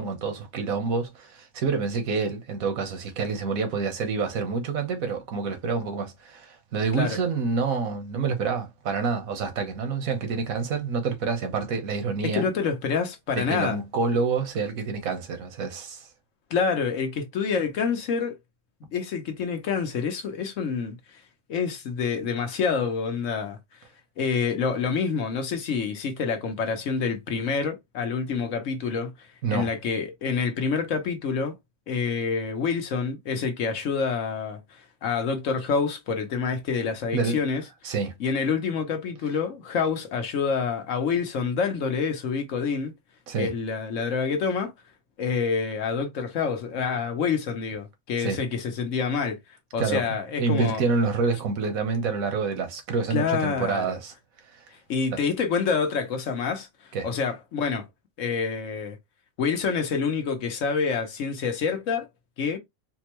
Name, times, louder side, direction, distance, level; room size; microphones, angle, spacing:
voice 1, 0.0-12.5 13.4-16.0 29.4-29.7 37.1-37.4 37.8-38.1 43.3-43.5 48.2-48.4 49.8-50.1 50.4-54.1 55.1-55.2 56.9-57.1, right 4 dB, 85° right, 1.4 m, -27 dB
voice 2, 12.3-13.8 16.5-18.3 18.9-21.0 21.5-23.6 24.2-31.5 31.9-37.6 38.2-42.9 43.4-44.7 45.2-49.4 49.7-50.8 53.1-54.0 54.9-56.7 57.0-57.8 58.2-59.0 59.4-62.1 62.4-62.6, left 5 dB, 70° left, 1.2 m, -27 dB
4.4 x 2.1 x 2.9 m
omnidirectional pair, 1.4 m